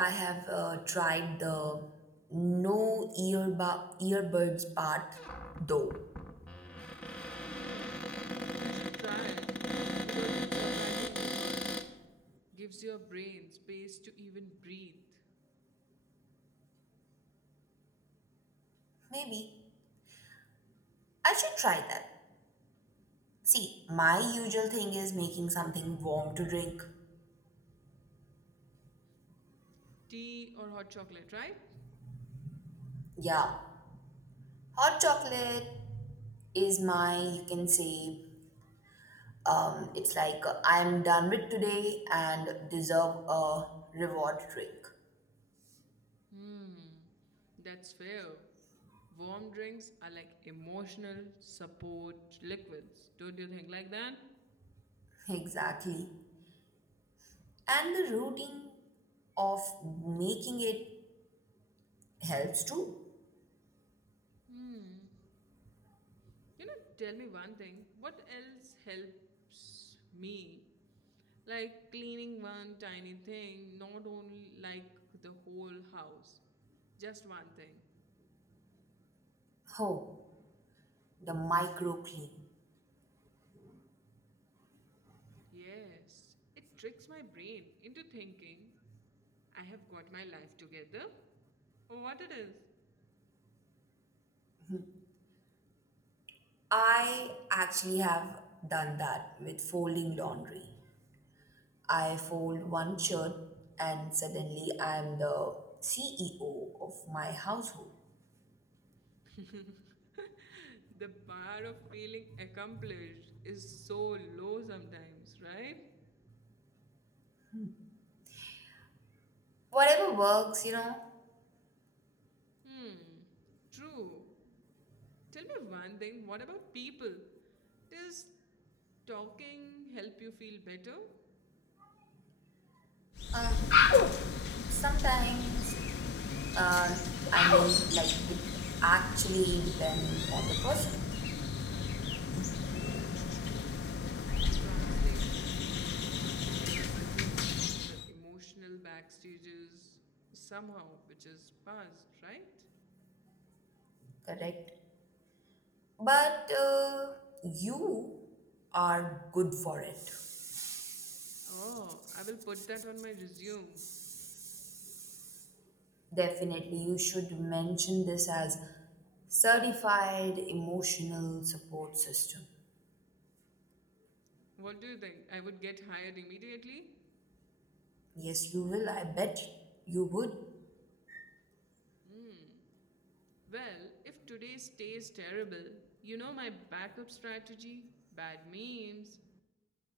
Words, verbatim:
I have uh, tried the no earba- earbuds part though. You should try because it's surprisingly good. Gives your brain space to even breathe. Maybe I should try that. See, my usual thing is making something warm to drink. Tea or hot chocolate, right? Yeah, hot chocolate is my, you can say, um, it's like uh, I'm done with today and deserve a reward drink. Hmm, that's fair. Warm drinks are like emotional support liquids. Don't you think like that? Exactly. And the routine of making it helps too. Hmm. You know, tell me one thing. What else helps me? Like cleaning one tiny thing, not only like the whole house. Just one thing. Oh, the micro clean. Yes, it tricks my brain into thinking I have got my life together. Or what it is. I actually have done that with folding laundry. I fold one shirt and suddenly I'm the C E O of my household. The bar of feeling accomplished is so low sometimes, right? Whatever works, you know. Hmm, true. Tell me one thing, what about people? Does talking help you feel better? Sometimes, uh, I mean, like, it actually depends on the person. That translates to me. People see the emotional backstages somehow, which is past, right? Correct. But uh, you are good for it. Oh, I will put that on my resume. Definitely, you should mention this as certified emotional support system. What do you think? I would get hired immediately? Yes, you will. I bet you would. Well, if today stays terrible, you know my backup strategy? Bad memes.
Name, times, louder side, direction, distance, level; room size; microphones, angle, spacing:
voice 1, 0.0-1.9 2.3-5.2 5.7-6.0 19.1-19.5 20.1-20.4 21.2-22.1 23.5-26.9 32.0-33.6 33.9-34.0 34.7-36.2 36.5-38.2 39.0-44.9 55.2-56.1 57.7-58.8 59.4-60.8 62.2-63.0 79.7-80.1 81.2-82.3 94.7-94.9 96.7-100.7 101.9-103.4 103.8-107.9 117.5-117.7 118.3-118.8 119.7-121.1 133.3-133.6 134.7-135.7 136.5-137.0 137.3-138.4 138.8-141.0 154.3-154.6 156.0-157.2 157.4-158.1 158.7-161.6 164.1-165.2 166.1-168.7 169.3-172.4 178.2-179.5 179.9-180.4 181.1-181.3, right 2 dB, 15° right, 0.6 m, -33 dB
Cupboard open or close, 5.2-11.9, equal, 5° left, 1.0 m, -38 dB
voice 2, 7.5-8.1 8.6-9.5 10.0-11.7 12.5-15.0 30.1-31.6 46.3-47.1 47.6-48.4 49.1-54.2 64.5-65.1 66.6-69.1 69.5-70.6 71.5-74.8 75.1-76.4 77.0-77.9 85.5-86.3 86.8-88.7 89.5-91.2 91.9-92.6 109.3-115.8 122.6-123.3 123.7-124.6 125.3-127.2 127.9-128.3 129.1-131.1 143.0-143.8 144.6-145.7 146.0-150.0 150.3-152.5 161.5-163.8 164.1-164.3 174.6-176.9 182.0-182.6 183.5-189.2, right 4 dB, 75° right, 0.8 m, -47 dB
sound 1, 133.2-148.1, left 6 dB, 70° left, 0.4 m, -32 dB
24.5 x 8.3 x 3.8 m
head